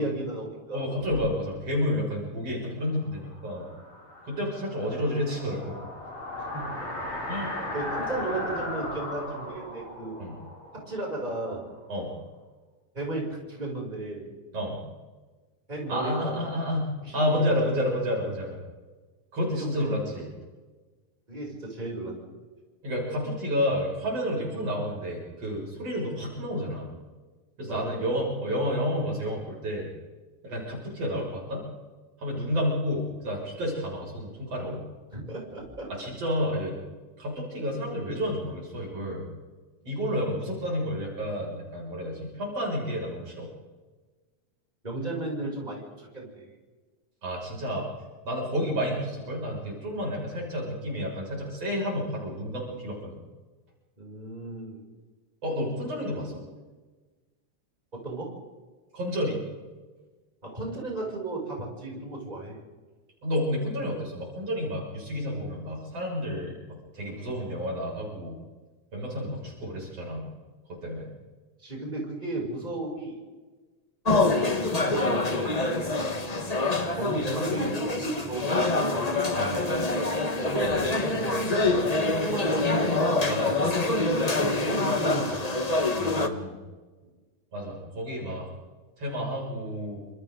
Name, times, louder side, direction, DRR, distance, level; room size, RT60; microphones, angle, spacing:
voice 1, 0.0-1.1 3.5-3.7 6.4-6.7 7.7-10.2 10.9-11.7 12.9-14.3 15.7-16.4 17.0-17.7 19.5-20.3 21.3-22.3 27.7-28.0 35.1-35.9 44.8-46.5 54.0-54.8 56.2-56.3 57.9-58.4 60.4-62.6 71.6-73.2 74.3-75.8 77.0-79.1 80.4-83.6 84.4-85.6, right 2 dB, 15° right, -3 dB, 7.0 m, -35 dB
voice 2, 0.7-3.7 4.2-5.8 7.0-7.5 10.2-10.4 11.9-12.1 14.5-14.8 15.9-16.9 17.1-18.6 19.3-20.3 22.8-26.9 27.6-29.9 30.4-31.6 32.2-34.8 35.9-36.8 37.2-39.3 39.8-43.5 47.2-47.9 48.3-53.2 55.4-56.4 58.9-59.5 63.2-68.4 68.9-70.3 70.7-71.1 79.3-79.8 83.3-84.0 85.9-86.6 87.5-88.5 89.0-90.0, equal, 55° right, -3 dB, 7.2 m, -30 dB
sound 1, 3.0-11.8, left 1 dB, 70° left, 9.0 m, -37 dB
sound 2, 74.0-86.3, left 2 dB, 40° left, 0.5 m, -26 dB
29.5 x 27.0 x 3.9 m, 1.3 s
omnidirectional pair, 3.4 m